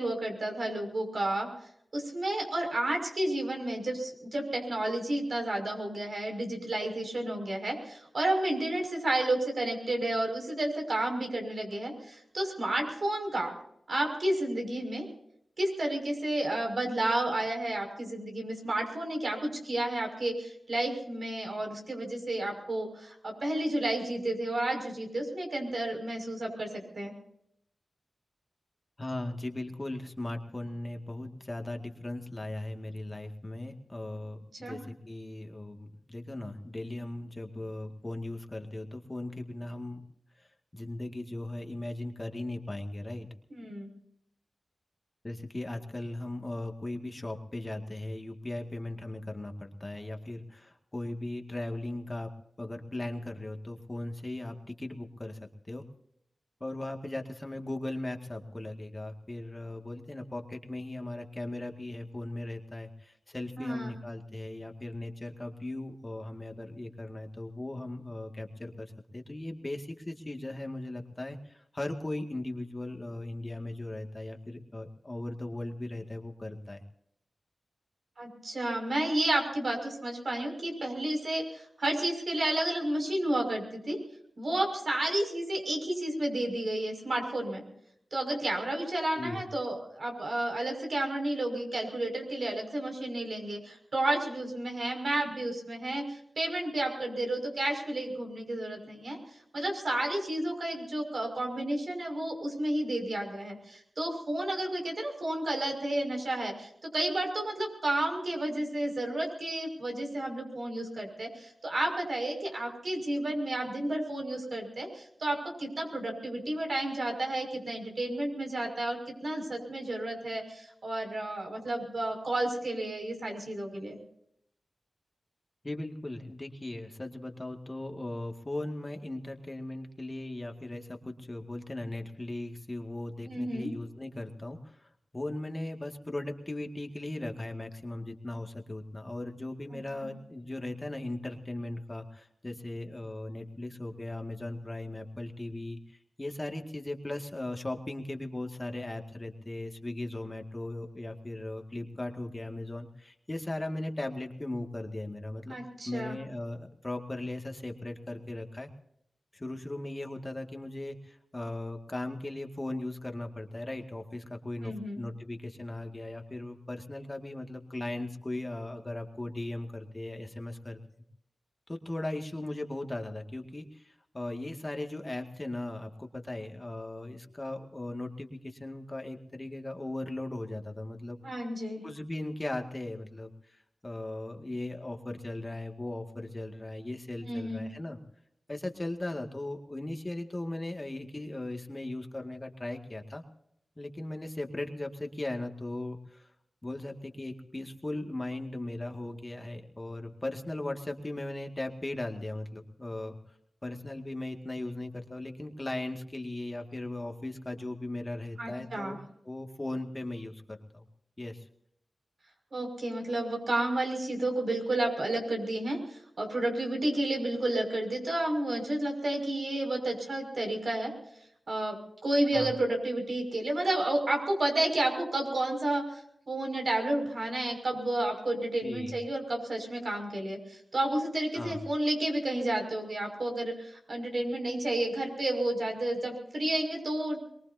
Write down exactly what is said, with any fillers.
हुआ करता था लोगों का, उसमें और आज के जीवन में जब स जब टेक्नोलॉजी इतना ज़्यादा हो गया है, डिजिटलाइज़ेशन हो गया है और हम इंटरनेट से सारे लोग से कनेक्टेड है और उसी तरह से काम भी करने लगे हैं। तो स्मार्टफ़ोन का आपकी ज़िंदगी में किस तरीके से अ, बदलाव आया है आपकी ज़िंदगी में? स्मार्टफ़ोन ने क्या कुछ किया है आपके लाइफ़ में और उसके वज़ह से आपको अ, पहले जो लाइफ़ जीते थे और आज जो जीते, उसमें एक अंतर महसूस आप कर सकते हैं? हाँ जी, बिल्कुल स्मार्टफ़ोन ने बहुत ज़्यादा डिफ़रेंस लाया है मेरी लाइफ़ में। अ, अच्छा। जैसे कि अ, देखो ना डेली हम जब फ़ोन यूज़ करते हो तो फ़ोन के बिना हम ज़िंदगी जो है इमेजिन कर ही नहीं पाएँगे, राइट? हुँ। जैसे कि आजकल हम अ, कोई भी शॉप पे जाते हैं, यूपीआई पेमेंट हमें करना पड़ता है या फिर कोई भी ट्रैवलिंग का आप अगर प्लान कर रहे हो तो फ़ोन से ही आप टिकट बुक कर सकते हो। और वहाँ पे जाते समय गूगल मैप्स आपको लगेगा। फिर अ, बोलते हैं ना पॉकेट में ही हमारा कैमरा भी है, फ़ोन में रहता है। सेल्फ़ी हम हाँ। निकालते हैं या फिर नेचर का व्यू अ, हमें अगर ये करना है तो वो हम अ, कैप्चर कर सकते हैं। तो ये बेसिक सी चीज़ें हैं मुझे लगता है हर कोई इंडिविजुअल अ, इंडिया में जो रहता है या फिर अ, ओवर द वर्ल्ड भी रहता है वो करता है। अच्छा, मैं ये आपकी बात तो समझ पाई हूँ कि पहले से हर चीज़ के लिए अलग-अलग मशीन हुआ करती थी, वो अब सारी चीज़ें एक ही चीज़ में दे दी गई है स्मार्टफ़ोन में। तो अगर कैमरा भी चलाना जी। है तो आप अ, अलग से कैमरा नहीं लोगे, कैलकुलेटर के लिए अलग से मशीन नहीं लेंगे, टॉर्च भी उसमें है, मैप भी उसमें है, पेमेंट भी आप कर दे रहे हो तो कैश भी लेके घूमने की ज़रूरत नहीं है। मतलब सारी चीज़ों का एक जो क कॉम्बिनेशन है वो उसमें ही दे दिया गया है। तो फ़ोन अगर कोई कहते हैं ना फ़ोन का लत है या नशा है, तो कई बार तो मतलब काम के वजह से, ज़रूरत के वजह से हम लोग फ़ोन यूज़ करते हैं। तो आप बताइए कि आपके जीवन में आप दिन भर फ़ोन यूज़ करते हैं, तो आपका कितना प्रोडक्टिविटी में टाइम जाता है, कितना एंटरटेनमेंट में जाता है और कितना सच में ज़रूरत है और अ, मतलब कॉल्स के लिए, ये सारी चीज़ों के लिए? जी, बिल्कुल। देखिए, सच बताऊँ तो अ, फ़ोन में एंटरटेनमेंट के लिए या फिर ऐसा कुछ बोलते हैं ना नेटफ्लिक्स वो हुँ, देखने के लिए हुँ। यूज़ नहीं करता हूँ। फ़ोन मैंने बस प्रोडक्टिविटी के लिए ही रखा है मैक्सिमम जितना हो सके उतना और जो भी मेरा अच्छा। जो रहता है ना एंटरटेनमेंट का जैसे अ, नेटफ्लिक्स हो गया, अमेज़न प्राइम, एप्पल टीवी ये सारी चीज़ें प्लस अ, शॉपिंग के भी बहुत सारे ऐप्स रहते हैं, स्विगी, ज़ोमैटो या फिर फ्लिपकार्ट हो गया, अमेज़न ये सारा मैंने टैबलेट पे मूव कर दिया है मेरा मतलब अच्छा। मैंने अ, प्रॉपरली ऐसा सेपरेट करके रखा है। शुरू-शुरू में ये होता था कि मुझे अ, काम के लिए फ़ोन यूज़ करना पड़ता है राइट? ऑफ़िस का कोई हुँ, नोफ हुँ। नोटिफ़िकेशन आ गया या फिर पर्सनल का भी मतलब क्लाइंट्स कोई अ, अगर आपको डीएम करते हैं, एसएमएस करते हैं, तो थोड़ा इश्यू मुझे बहुत आता था क्योंकि अ, ये सारे जो ऐप्स हैं ना आपको पता है अ, इसका अ, नोटिफ़िकेशन का एक तरीके का ओवरलोड हो जाता था मतलब हाँ जी। कुछ भी इनके आते हैं मतलब अ, ये ऑफ़र चल रहा है, वो ऑफ़र चल रहा है, ये सेल हुँ, चल रहा है, हुँ। है ना? ऐसा चलता था तो इनिशियली तो मैंने अ, एक ही अ, इसमें यूज़ करने का ट्राई किया था। लेकिन मैंने सेपरेट जब से किया है ना तो बोल सकते हैं कि एक पीसफुल माइंड मेरा हो गया है और पर्सनल व्हाट्सएप भी मैंने टैब पे ही डाल दिया मतलब अ, पर्सनल भी मैं इतना यूज़ नहीं करता हूँ लेकिन क्लाइंट्स के लिए या फिर ऑफ़िस का जो भी मेरा रहता है अच्छा। तो वो फ़ोन पे मैं यूज़ करता हूँ। यस। ओके, मतलब काम वाली चीज़ों को बिल्कुल आप अलग कर दिए हैं और प्रोडक्टिविटी के लिए बिल्कुल अलग कर दिए। तो अ, मुझे लगता है कि ये बहुत अच्छा तरीका है। अ, कोई भी अगर हाँ। प्रोडक्टिविटी के लिए मतलब अ, आपको पता है कि आपको कब कौन-सा फ़ोन या टैबलेट उठाना है, कब आपको एंटरटेनमेंट जी। चाहिए और कब सच में काम के लिए। तो आप उसी तरीके से हाँ। फ़ोन लेके भी कहीं जाते होंगे। आपको अगर एंटरटेनमेंट नहीं चाहिए, घर पे वो ज़्यादा जब फ्री रहेंगे तो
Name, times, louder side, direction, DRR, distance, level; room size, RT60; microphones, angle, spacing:
voice 1, 0.0-1.5 1.9-13.5 13.9-15.1 15.6-26.7 26.9-27.1 34.6-34.8 43.5-43.9 63.6-64.0 78.2-84.0 84.4-87.6 88.1-99.2 99.5-124.0 133.3-133.7 139.7-140.1 155.5-156.2 164.6-165.0 181.2-181.8 187.3-187.7 208.4-209.0 212.5-220.9 221.5-221.8 222.0-226.0 226.3-237.2, right 1 dB, 65° right, 2 dB, 6.0 m, -31 dB
voice 2, 29.0-40.0 40.7-43.3 45.2-52.3 52.6-55.4 55.7-55.8 56.6-76.8 89.2-89.5 125.6-134.9 135.1-155.6 155.9-158.7 159.3-170.8 171.7-181.2 181.8-188.0 188.5-193.2 193.8-196.3 196.6-203.2 203.6-209.0 209.2-210.8 211.2-211.4 222.3-222.5 228.6-229.0 231.3-231.6, left 1 dB, 30° left, 4 dB, 2.1 m, -38 dB
23.5 x 22.5 x 2.8 m, 0.75 s
cardioid pair, 50°, 0 cm